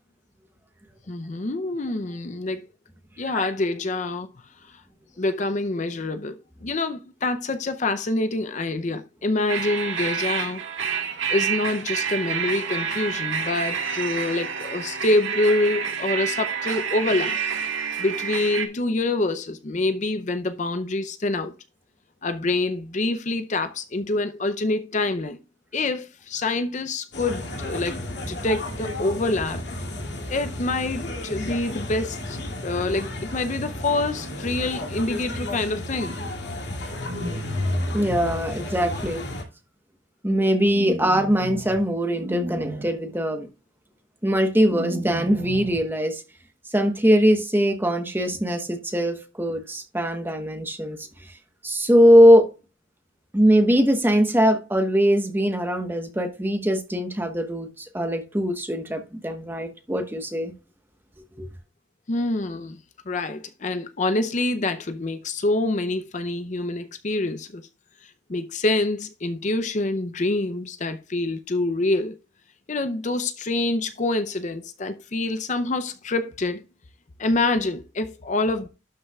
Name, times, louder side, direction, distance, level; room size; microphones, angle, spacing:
voice 1, 1.1-2.7 3.2-4.3 4.6-4.8 5.2-10.6 11.1-17.4 18.0-21.5 22.2-25.4 25.7-28.0 28.3-29.6 30.3-36.2 62.1-62.8 63.1-67.6 68.0-72.1 72.7-76.6 77.2-78.7, left 2 dB, 40° left, 0.6 m, -26 dB
sound 1, 9.5-18.7, right 7 dB, 80° right, 1.6 m, -28 dB
sound 2, 27.1-39.4, left 1 dB, 55° left, 2.7 m, -33 dB
sound 3, 36.9-38.4 40.7-41.8 42.1-42.8 44.6-45.8, equal, 45° right, 1.8 m, -31 dB
voice 2, 37.9-39.2 40.2-43.5 44.2-46.2 46.7-51.3 51.6-52.5 53.3-60.5 61.4-61.5, equal, 10° right, 1.1 m, -21 dB
12.0 x 5.5 x 2.3 m
head